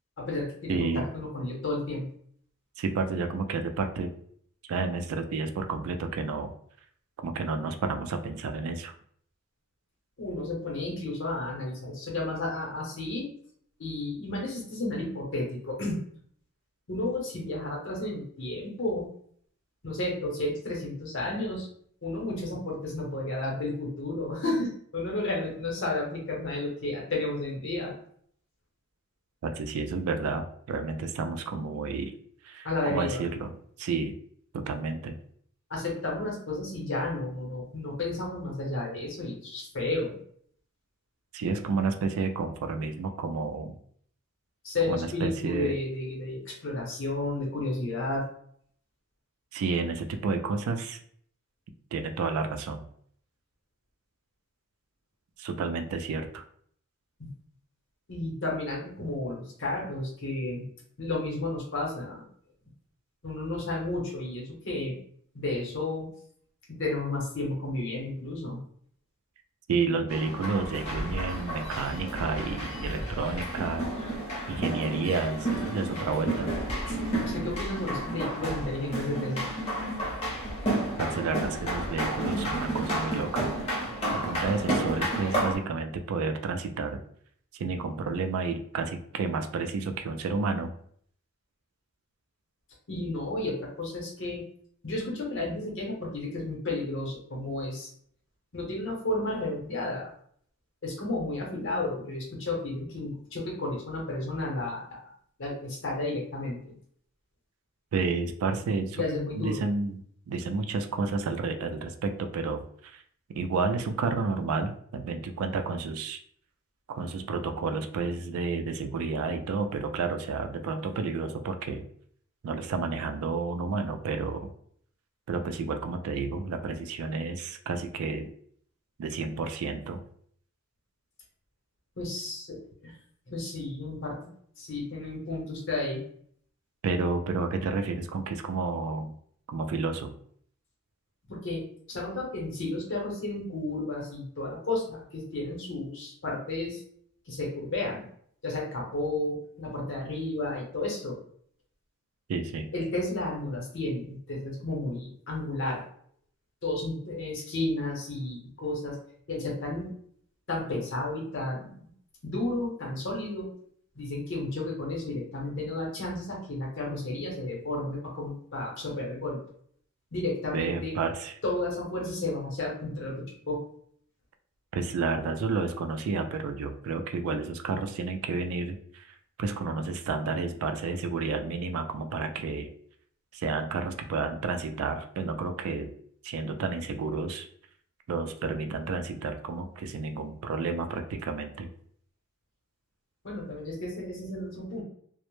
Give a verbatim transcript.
a pesar de que tiene Y contacto uno con él todo el tiempo. sí, parce, ya como que hace parte ya de nuestras vidas por completo que no, como que no nos paramos a pensar en eso. Uno se pone incluso a analizar eso ya más a- a- así, y imagínese este escenario hipotético. Uno, si viajara atrás en el tiempo, no sé, doscientos trescientos años, uno muchos aportes no podría dar del futuro. Uno no, realmente no sabe aplicar nada de lo que tenemos hoy en día, Parce, sí, eso es verdad. Realmente estamos como muy, a la ¿cómo deriva. decirlo? Sí, totalmente. Aceptamos las cosas y ya no, no, no pensamos más allá de eso y eso es feo. Sí, es como una especie de conformismo, como, Cero como una espíritu especie de, de, de, de exploración, de curiosidad. sí, en ese tipo de cosas tiene toda la razón. Es totalmente cierto. Y también algo como los carros, que lo mismo nos pasa. Uno no sabe mucho y eso que de eso tenemos más tiempo conviviendo incluso. Sí, los vehículos ya incluyen mecánica y electrónica, ingenierías, eso ya es otra vuelta. ¿Usted qué opina sobre los vehículos inteligentes de Tesla? Parce, la verdad es que esos vehículos son una cosa muy loca. La punta de sensores, pues básicamente poder transitar sin ningún problema y casi que más preciso que un ser humano. Y no, y otra cosa es que yo escucho que la gente se queja porque dice que es muy peligroso, como es, no tiene una forma redondeada, es como muy afilado. Yo he escuchado que dicen que un choque con eso a una persona la, la, la estalla directamente, Pues, parce, que eso- debe ser muy duro. dicen, dicen muchas cosas al, re- al respecto, pero igual es un carro normal, también cuenta con sus, con sus protocolos pues, de, de seguridad y todo, pero claro, o sea, de pronto peligroso porque no lo está manejando un humano, pero, pero pues igual como te digo, la precisión es casi que de cien por ciento. Pues, pues sí, en parte sí tiene un punto usted ahí. Pero, pero ¿a qué te refieres con que es como, como filoso? Porque se ha notado que en sí los carros tienen curvas y toda la cosa, que tienen sus partes que se curvean, ya sea el capó, la parte de arriba y todo esto. Sí, sí. El Tesla no las tiene, el Tesla es como muy angular, todos son esquinas y cosas, y al ser tan, tan pesado y tan duro, tan sólido, dicen que un choque con eso directamente no da chances a que la carrocería se deforme para absorber el golpe. Ve, Directamente parce. toda esa fuerza se va a echar contra lo que chocó. Pues la verdad eso lo desconocía, pero yo creo que igual esos carros tienen que venir pues con unos estándares, parce, de seguridad mínima como para que sean carros que puedan transitar. Pues no creo que siendo tan inseguros los permitan transitar como que sin ningún problema prácticamente. Bueno, también es que ese, ese es el otro punto.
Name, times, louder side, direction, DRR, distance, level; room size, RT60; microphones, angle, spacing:
voice 1, 0.2-2.1 10.2-13.3 13.8-16.0 16.9-19.1 19.8-21.7 22.0-27.9 32.6-33.2 35.7-40.2 44.6-48.3 57.2-57.3 58.1-60.7 61.0-62.2 63.2-65.0 65.3-66.1 66.7-68.6 76.8-77.0 77.3-79.5 92.9-94.4 94.8-97.9 98.5-100.1 100.8-105.1 105.4-106.7 109.0-109.6 132.0-132.9 133.3-134.2 134.6-136.0 141.3-141.6 141.9-146.8 147.3-148.0 148.4-151.2 152.7-155.8 156.6-159.0 159.3-159.9 160.5-161.9 162.2-163.5 163.9-169.4 170.1-171.0 171.4-173.6 193.2-194.8, left 2 dB, 60° left, -2 dB, 0.8 m, -32 dB
voice 2, 0.7-1.1 2.8-4.1 4.7-6.5 7.2-8.9 29.4-32.1 32.4-33.5 33.8-34.2 34.5-35.2 41.3-43.8 44.9-45.7 49.5-51.0 51.9-52.9 55.4-56.4 59.0-59.1 69.7-73.9 74.5-76.5 81.0-83.5 84.1-87.0 87.5-90.7 107.9-109.0 109.4-113.0 113.3-116.2 116.9-121.8 122.4-124.5 125.3-128.3 129.0-130.0 136.8-139.1 139.5-140.2 152.3-152.7 170.5-171.3 174.7-179.1 179.4-182.7 183.3-185.9 186.2-187.5 188.1-191.7, right 4 dB, 85° right, 6 dB, 0.3 m, -31 dB
sound 1, 70.1-85.6, right 1 dB, 30° left, 0.6 m, -31 dB
2.0 x 2.0 x 2.9 m, 0.62 s
head